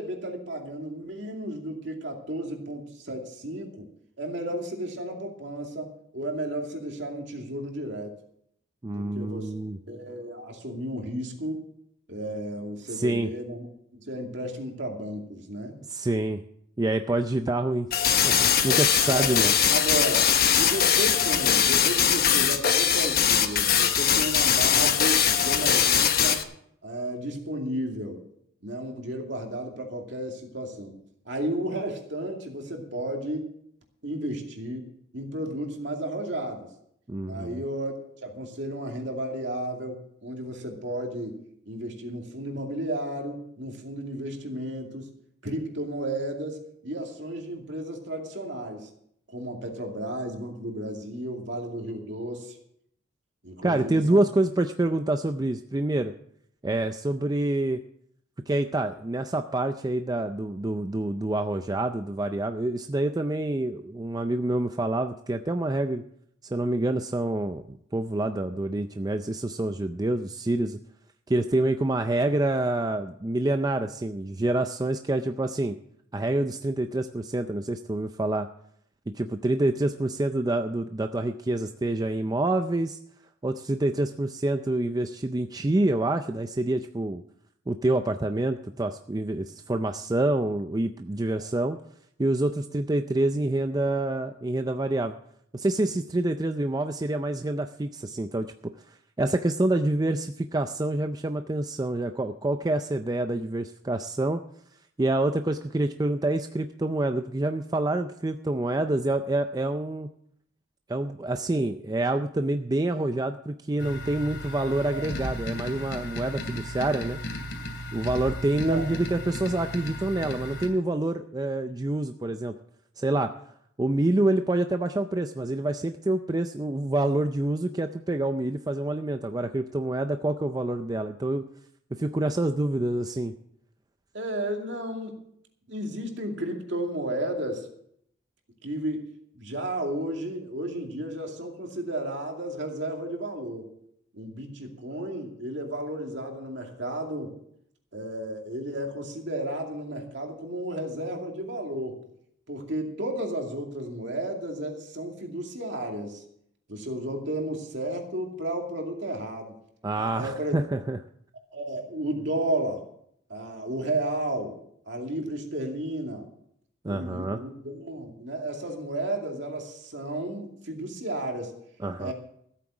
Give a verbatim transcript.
B está lhe pagando menos do que quatorze vírgula setenta e cinco, é melhor você deixar na poupança ou é melhor você deixar no tesouro direto. Hum. Porque você é, assumir um risco, é, o C D B, você é empréstimo para bancos, né? Sim. E aí pode dar ruim. Nunca se sabe, né? Agora, se você tem, você tem uma base, disponível, né? Um dinheiro guardado para qualquer situação. Aí o restante você pode investir em produtos mais arrojados. Uhum. Aí eu te aconselho uma renda variável, onde você pode investir num fundo imobiliário, num fundo de investimentos, criptomoedas e ações de empresas tradicionais, como a Petrobras, Banco do Brasil, Vale do Rio Doce. Cara, eu tenho duas coisas para te perguntar sobre isso. Primeiro, é sobre... Porque aí tá, nessa parte aí da, do, do, do, do arrojado, do variável, isso daí também, um amigo meu me falava, que tem até uma regra, se eu não me engano, são o povo lá do, do Oriente Médio, esses são os judeus, os sírios, que eles têm meio que uma regra milenar, assim, de gerações, que é tipo assim, a regra dos trinta e três por cento, não sei se tu ouviu falar, que tipo, trinta e três por cento da, do, da tua riqueza esteja em imóveis, outros trinta e três por cento investido em ti, eu acho, daí seria tipo o teu apartamento, tua formação e diversão, e os outros trinta e três em renda, em renda variável. Não sei se esses trinta e três do imóvel seria mais renda fixa, assim, então, tipo, essa questão da diversificação já me chama atenção, já, qual, qual que é essa ideia da diversificação? E a outra coisa que eu queria te perguntar é isso, criptomoeda, porque já me falaram que criptomoedas é, é, é um, é um, assim, é algo também bem arrojado, porque não tem muito valor agregado, é mais uma moeda fiduciária, né? O valor tem na medida que as pessoas acreditam nela, mas não tem nenhum valor é, de uso, por exemplo, sei lá, o milho ele pode até baixar o preço, mas ele vai sempre ter o preço, o valor de uso, que é tu pegar o milho e fazer um alimento. Agora a criptomoeda, qual que é o valor dela? Então eu, eu fico com essas dúvidas assim. É, não, existem criptomoedas que já hoje, hoje em dia já são consideradas reserva de valor. O Bitcoin, ele é valorizado no mercado, é, ele é considerado no mercado como reserva de valor, porque todas as outras moedas é, são fiduciárias. Você usou o termo certo para o produto errado. Ah. É, por exemplo, é, o dólar, a, o real, a libra esterlina, uhum. o, né, essas moedas elas são fiduciárias. Uhum. É,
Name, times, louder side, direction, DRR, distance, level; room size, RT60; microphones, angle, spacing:
voice 1, 0.0-3.9 4.2-8.2 8.9-9.5 9.9-11.6 12.1-13.7 13.9-15.8 19.1-26.5 26.8-28.2 28.6-30.9 31.2-33.5 34.0-36.7 37.3-37.9 38.2-41.4 41.7-45.1 45.4-48.9 49.3-52.6 53.4-54.2 91.3-91.5 114.9-115.1 118.5-118.9 134.1-135.3 135.7-137.7 138.6-139.1 139.3-143.7 144.1-147.3 147.9-152.0 152.5-156.2 156.7-159.5 159.9-160.6 161.5-162.8 163.3-164.6 164.9-166.3 166.9-171.5 172.0-172.1, right 1 dB, 60° right, 2 dB, 2.4 m, -33 dB
voice 2, 8.8-9.8 12.9-13.3 15.9-16.4 16.8-17.9 18.2-19.5 37.1-37.6 53.6-56.1 56.6-57.8 58.5-66.0 66.5-67.6 67.9-70.8 71.3-75.8 76.1-78.5 79.2-83.0 83.4-87.2 87.7-91.8 92.2-95.2 95.5-98.5 99.2-104.4 105.0-110.1 110.9-117.2 117.9-122.5 123.0-123.3 123.8-131.5 132.0-133.3 159.8-161.0 166.8-167.4 171.8-172.1, right 2 dB, 20° right, 8 dB, 0.4 m, -27 dB
sound 1, 17.9-26.4, left 8 dB, 45° left, 1.0 m, -21 dB
sound 2, 113.8-120.7, left 1 dB, 65° left, 2.5 m, -35 dB
15.0 x 8.6 x 6.1 m, 0.70 s
head